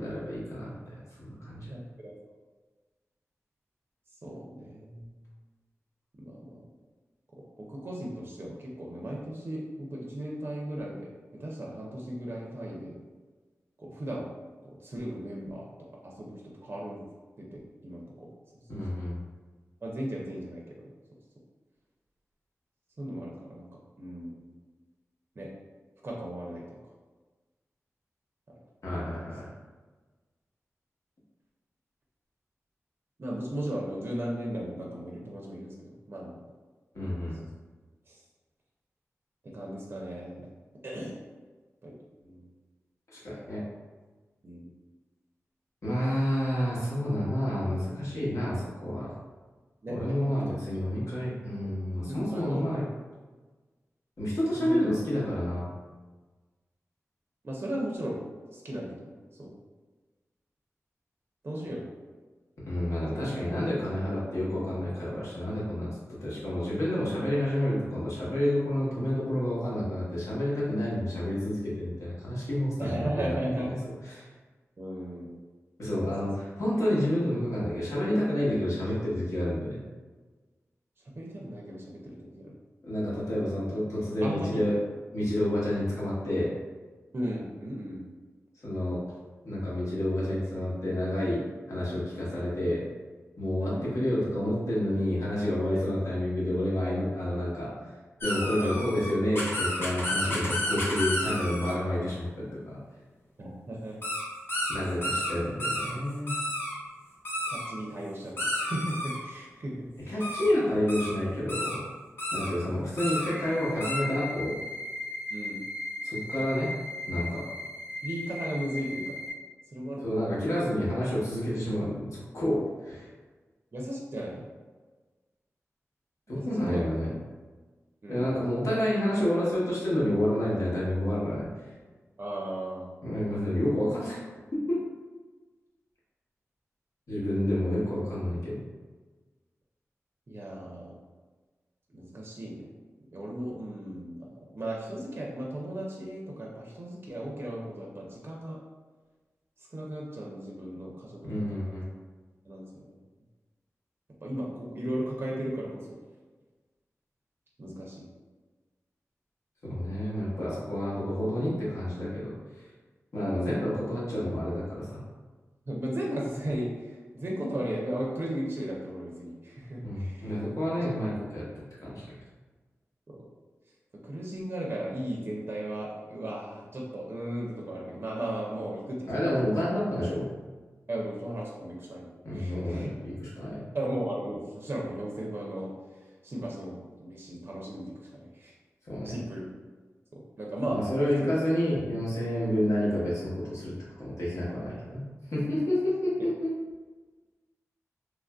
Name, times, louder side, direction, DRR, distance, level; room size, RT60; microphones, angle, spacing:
voice 1, 0.0-1.7 18.7-19.2 28.8-29.5 36.9-37.4 43.1-43.6 45.8-49.1 49.9-52.8 54.2-55.7 62.6-73.3 73.7-73.8 74.1-74.3 75.8-79.8 82.8-84.8 85.1-86.5 88.6-89.0 89.4-91.4 91.7-92.8 93.4-97.7 98.2-102.8 104.7-106.3 110.1-111.9 112.3-114.6 116.0-116.7 117.1-117.4 120.0-123.1 126.3-127.1 128.1-131.7 133.0-134.2 134.5-134.8 137.1-138.6 151.2-151.9 159.6-162.7 163.1-165.0 169.8-172.1 179.1-180.3 182.2-183.6 188.8-189.1 190.7-193.7 194.0-196.5, left 1 dB, 70° left, -7 dB, 1.0 m, -29 dB
voice 2, 1.7-2.2 4.2-5.2 6.2-6.6 7.6-13.0 13.8-14.3 14.7-15.7 16.0-17.1 17.4-18.3 19.8-20.9 23.0-23.7 24.0-24.6 25.4-25.5 26.0-26.8 29.2-29.3 33.2-36.4 38.1-38.2 39.4-40.5 40.8-41.2 41.8-41.9 42.2-42.5 44.4-44.7 49.8-50.0 52.1-52.7 54.5-54.8 57.4-58.2 58.5-59.1 59.4-59.5 61.4-61.9 63.0-63.4 72.8-73.7 74.8-75.4 81.2-82.6 84.2-84.7 87.1-88.0 93.6-93.9 98.6-98.8 103.4-104.0 104.5-104.7 107.5-110.4 115.3-115.6 118.0-119.2 119.7-120.1 123.7-124.4 126.3-126.9 128.0-128.4 132.2-132.9 140.3-141.0 141.9-142.6 143.1-148.6 149.6-151.7 152.5-152.8 154.2-155.9 157.6-158.1 165.7-170.3 173.1-173.2 174.0-179.3 180.9-182.9 183.7-188.5 189.0-189.5 190.1-191.1, right 1 dB, 45° right, -3 dB, 0.5 m, -36 dB
sound 1, 98.2-101.7 104.0-104.2 104.5-104.7 105.0-105.3 105.6-105.9 106.3-106.8 107.2-107.7 108.4-109.2 110.2-110.5 110.9-111.1 111.5-111.8 112.2-112.5 113.0-113.3 113.8-114.0, left 1 dB, 45° left, 0.9 m, -31 dB
sound 2, 113.3-119.3, left 2 dB, 90° left, 1.0 m, -37 dB
3.1 x 2.5 x 2.3 m, 1.3 s
wide cardioid pair, 90°, 5 cm